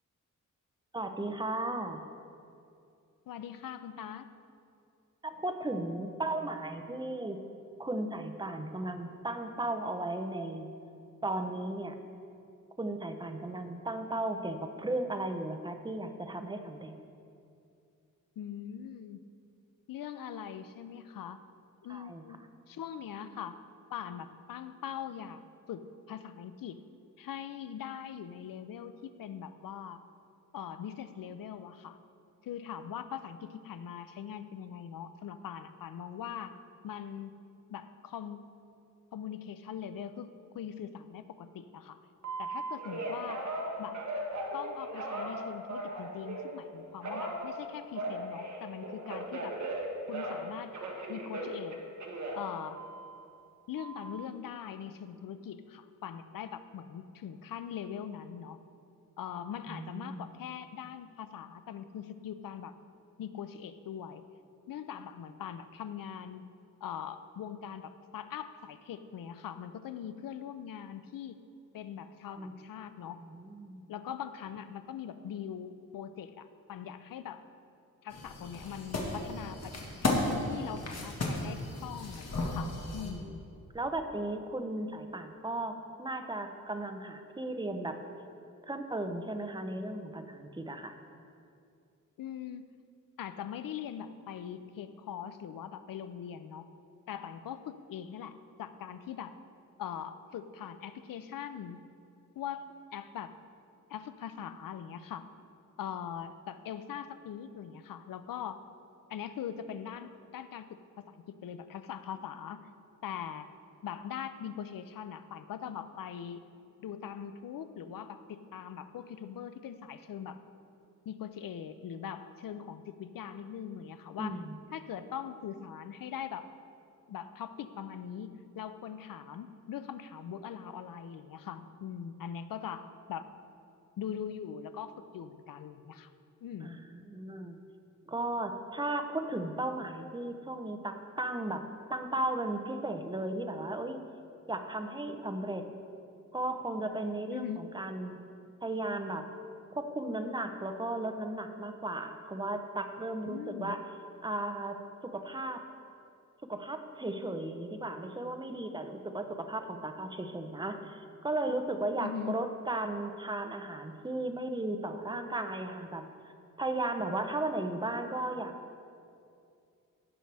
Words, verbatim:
สวัสดีค่ะสวัสดีค่ะคุณตาถ้าพูดถึงเป้าหมายที่คุณสายป่านกำลังตั้งเป้าเอาไว้ในตอนนี้เนี่ยคุณสายป่านกำลังตั้งเป้าเกี่ยวกับเรื่องอะไรอยู่ล่ะคะที่อยากจะทำให้สำเร็จอืมเรื่องอะไรใช่ไหมคะอืใช่มค่ะช่วงเนี้ยค่ะป่านแบบตั้งเป้าอยากฝึกภาษาอังกฤษให้ได้อยู่ในเลเวลที่เป็นแบบว่าเอ่อ business level อะค่ะคือถามว่าภาษาอังกฤษที่ผ่านมาใช้งานเป็นยังไงเนาะสำหรับป่านอะป่านมองว่ามันแบบ com communication level คือคุยสื่อสารได้ปกติอะค่ะ แต่ถ้าเกิดสมมติว่าแบบต้องเอาไปใช้ในเชิงธุรกิจจริงๆซึ่งหมายถึงความว่าแบบไม่ใช่แค่พรีเซนต์เนาะแต่มันคือการที่แบบคุณสามารถ negotiate เอ่อเรื่องบางเรื่องได้ในเชิงธุรกิจค่ะปันอยากได้แบบเหมือนถึงขั้นเลเวลนั้นเนาะเอ่อมันอือาจจะมากกว่ามแค่ด้านภาษาแต่มันคือสกิลการแบบ negotiate ด้วยเนื่องจากแบบเหมือนปานแบบทำงาน เอ่อวงการแบบสตาร์ทอัพสายเทคเนี้ยค่ะมันก็จะมีเพื่อนร่วมงานที่เป็นแบบชาวต่างชาติเนาะอืแล้วก็บางครั้งอ่ะมันต้องมีแบบดีลโปรเจกต์อ่ะปันอยากให้แบบทักษะตรงเนี้ยมันพัฒนาไปอีกขั้นหนึ่งที่เราสามารถใช้ได้คล่องอะไรอย่างเงี้ยค่ะอืม แล้วแบบนี้คุณสายป่านก็น่าจะกำลังหาที่เรียนแบบเพิ่มเติมใช่ไหมคะในเรื่องของภาษาอังกฤษอะค่ะอืมอาจจะไม่ได้เรียนแบบไปเทคคอร์สหรือว่าแบบไปโรงเรียนเนาะแต่ปันก็ฝึกเองนั่นแหละจากการที่แบบเอ่อฝึกผ่านแอปพลิเคชันพวกแอปแบบแอปฝึกภาษาอะไรเงี้ยค่ะเอ่อแบบเอลซ่าสปีกอะไรเงี้ยค่ะแล้วก็อันเนี้ยคือจะเป็นด้านด้านการฝึกภาษาอังกฤษไปเลยแบบทักษะภาษาแต่แบบด้าน negotiation อ่ะป่านก็จะแบบไปดูตาม YouTube หรือว่าแบบติดตามแบบพวกยูทูบเบอร์ที่เป็นสายเชิงแบบ negotiate หรือแบบเชิงของจิตวิทยานิดนึงอะไรเงี้ยค่ะว่าอืม ถ้าเกิดต้องสื่อสารให้ได้แบบแบบท็อปิกประมาณนี้เราควรถามด้วยคำถาม work around อะไรอะไรเงี้ยค่ะอืมอันเนี้ยก็จะแบบดูดูอยู่แล้วก็ฝึกอยู่เหมือนกันอะไรเงี้ยค่ะอืมอ่าก็ถ้าพูดถึงเป้าหมายที่ช่วงนี้ตักตั้งแบบตั้งเป้าเป็นพิเศษเลยที่แบบว่าเอ้ยอยากทำให้สำเร็จก็คงจะเป็นในอืเรื่องของมการพยายามแบบควบคุมน้ำหนักแล้วก็ลดน้ำหนักมากกว่าเพราะว่าตักเริ่มอืรู้สึกมว่าอ่าสุขภาพสุขภาพเฉยๆอย่างนี้ดีกว่าไม่ใช่ว่าไม่ดีแต่รู้สึกว่าสุขภาพของตักอะเฉยๆนะ ก็เลยรู้สึกว่าอยากอืมลดการทานอาหารที่ไม่ดีต่อร่างกายค่ะแบบพยายามแบบว่าถ้าวันไหนอยู่บ้านก็อยาก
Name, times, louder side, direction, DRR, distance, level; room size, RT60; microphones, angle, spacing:
voice 1, 0.9-2.0 5.2-7.4 7.8-10.7 11.2-12.0 12.8-16.9 21.9-22.2 59.7-60.3 72.3-72.5 73.1-73.8 83.0-83.3 83.7-88.0 88.7-90.9 124.2-124.6 136.6-137.6 138.1-144.0 144.5-145.7 146.3-148.2 148.6-149.3 149.7-153.8 154.2-155.6 156.5-166.1 166.6-168.5, right 2 dB, 15° right, 6 dB, 0.7 m, -35 dB
voice 2, 3.3-4.3 18.4-19.2 19.9-21.4 21.8-22.4 22.7-23.6 23.9-26.8 27.2-30.0 30.5-32.0 32.4-36.6 36.8-37.3 37.7-38.4 39.1-42.0 42.4-43.5 43.8-44.0 44.5-49.6 50.1-50.8 51.1-51.8 52.3-52.8 53.7-58.6 59.2-62.8 63.2-64.2 64.7-66.5 66.8-71.4 71.7-73.2 73.9-77.4 78.0-79.7 80.0-83.4 92.2-92.7 93.2-96.7 97.1-99.4 99.8-101.8 102.4-103.3 103.9-105.2 105.8-108.6 109.1-110.8 111.1-111.2 111.4-112.6 113.0-113.5 113.8-116.4 116.8-120.4 121.1-124.4 124.7-126.5 127.1-133.3 134.0-136.1 136.4-136.8 147.3-147.6 153.3-153.8 162.0-162.4, left 9 dB, 85° left, 11 dB, 0.6 m, -41 dB
Telephone, 42.2-46.6 47.0-50.5 50.7-53.2 53.7-54.3, right 1 dB, 60° right, 1.4 m, -38 dB
sound 1, 78.1-83.1, left 2 dB, 50° left, 1.7 m, -34 dB
17.0 x 6.5 x 3.4 m, 2.5 s
cardioid pair, 85°, 33 cm